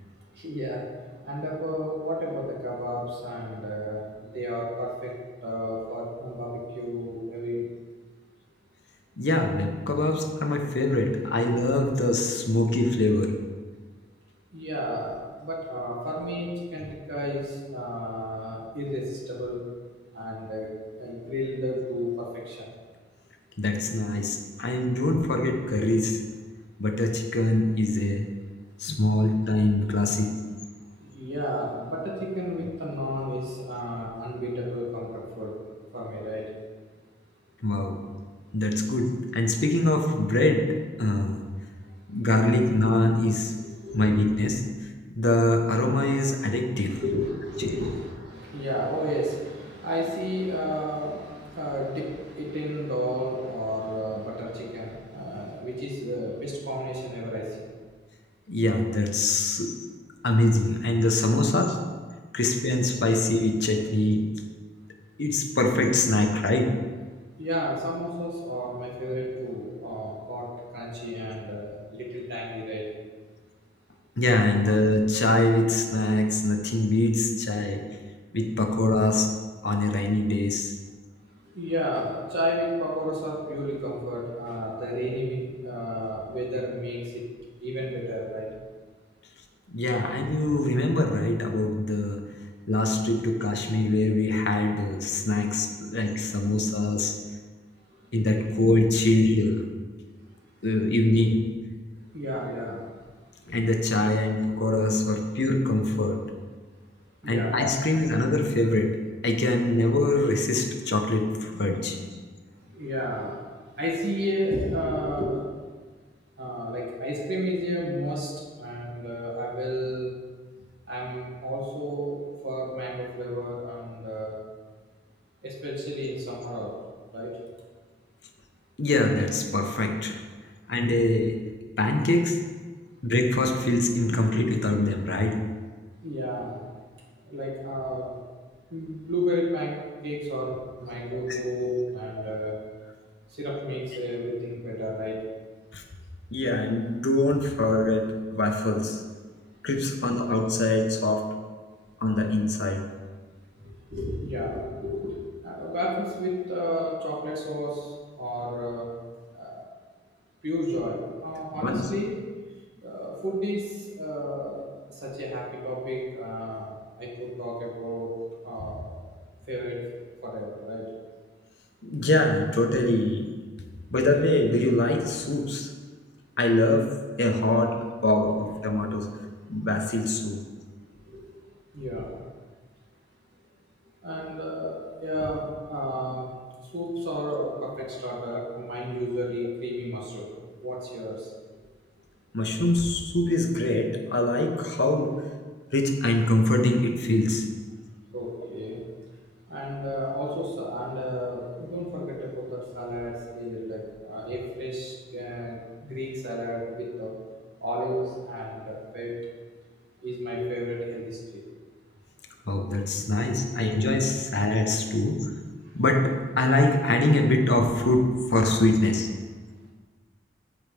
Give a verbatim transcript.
Yeah, and about, what about the kebabs? And uh, they are perfect uh, for uh, barbecue. Every Yeah, man, kebabs are my favorite. I love the smoky flavor. yeah, but uh, for me, chicken tikka is uh, irresistible and uh, uh, grilled to perfection. That's nice. And don't forget curries. Butter chicken is a small time classic. Yeah, butter chicken with the naan is uh, unbeatable comfort food for me, right? Wow, that's good. And speaking of bread, uh, garlic naan is my weakness. The aroma is addictive, actually. Yeah, oh yes. I see uh, uh, dip it in dal or uh, butter chicken, uh, which is uh, best combination ever I see. Yeah, that's amazing. And the samosas, crispy and spicy with chutney, it's perfect snack, right? Yeah, samosas are my favorite too. Uh, hot, crunchy, and uh, little tangy, right? Yeah, and the chai with snacks, nothing beats chai with pakoras on a rainy days. Yeah, chai with pakoras are purely comfort. Uh, the rainy win- uh, weather makes it even better, right? Yeah, and you remember, right, about the last trip to Kashmir where we had uh, snacks like samosas in that cold, chilled uh, evening, Yeah, yeah, and the chai and pakoras were pure comfort. And yeah. ice cream is another favorite. I can never resist chocolate fudge. Yeah, I see a uh, uh, like ice cream is a must, and uh, I will. I'm also for mango flavor, and uh, especially in summer out, right? Yeah, that's perfect. And uh, pancakes, breakfast feels incomplete without them, right? Yeah, like uh, blueberry pancakes are my go-to, and uh, syrup makes everything better, right? Yeah, and don't forget waffles. Crisp on the outside, soft on the inside. Yeah, uh, waffles with uh, chocolate sauce or uh, uh, pure joy. Uh, Once, honestly, uh, food is uh, such a happy topic. Uh, I could talk about uh, favorite f- forever, right? yeah, totally. By the way, do you like soups? I love a hot bowl of tomatoes, basil soup. Yeah, and uh, yeah, um, soups are a perfect starter. Mine usually creamy mushroom. What's yours? Mushroom soup is great. I like how rich and comforting it feels. Okay, and uh, also sa- and uh, don't forget about that salads, eh, like uh, a fresh uh, Greek salad with uh, olives and uh, feta is my favorite healthy street. Oh, that's nice. I enjoy salads too, but I like adding a bit of fruit for sweetness.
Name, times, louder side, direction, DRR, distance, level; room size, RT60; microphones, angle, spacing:
voice 1, 0.4-0.8 1.2-4.0 4.3-5.1 5.4-7.6 10.5-10.6 14.5-17.4 17.7-19.6 20.1-20.7 21.0-22.7 31.1-35.5 35.9-36.4 43.6-44.1 46.8-57.7 59.5-59.6 67.4-70.5 70.7-72.8 81.5-87.2 87.6-88.5 98.5-98.6 102.1-102.8 107.2-107.5 112.7-113.4 113.8-115.4 116.4-118.3 118.6-120.1 120.9-124.4 125.4-126.7 127.1-127.3 136.0-136.7 137.3-138.1 138.7-139.8 140.0-142.5 143.4-145.1 150.0-150.1 153.9-155.1 155.4-157.7 158.2-158.9 159.3-159.6 160.4-162.1 162.8-163.6 164.0-164.6 165.0-166.7 167.0-168.1 168.4-169.0 169.5-169.8 170.2-170.8 181.7-182.1 184.0-185.4 185.7-186.2 186.7-190.3 190.6-191.1 198.1-198.8 199.5-207.1 207.6-209.1 210.0-211.0 211.3-211.4, equal, 70° right, -4 dB, 2.1 m, -32 dB
voice 2, 9.2-13.3 23.6-26.2 26.8-28.2 28.8-30.3 37.6-38.0 38.5-41.4 42.1-43.5 43.9-44.6 45.1-46.9 47.6-47.7 58.5-59.7 60.2-61.8 62.3-64.2 65.2-66.7 74.2-77.8 78.3-79.3 79.6-80.7 89.7-92.2 92.7-97.2 98.1-99.6 100.6-101.4 103.5-106.2 107.2-108.9 109.2-112.1 128.8-130.2 130.7-131.4 131.8-132.4 133.0-135.3 141.3-141.8 142.1-142.3 143.9-144.0 145.7-145.8 146.3-149.0 149.6-151.3 152.0-152.8 161.6-161.9 171.8-173.3 173.9-175.7 176.4-176.9 177.2-177.7 178.0-179.1 179.5-180.4 192.3-195.1 195.7-197.5 210.3-210.5 212.5-215.2 215.7-219.1, left 2 dB, 75° left, 4 dB, 1.0 m, -24 dB
14.0 x 4.9 x 3.4 m, 1.4 s
head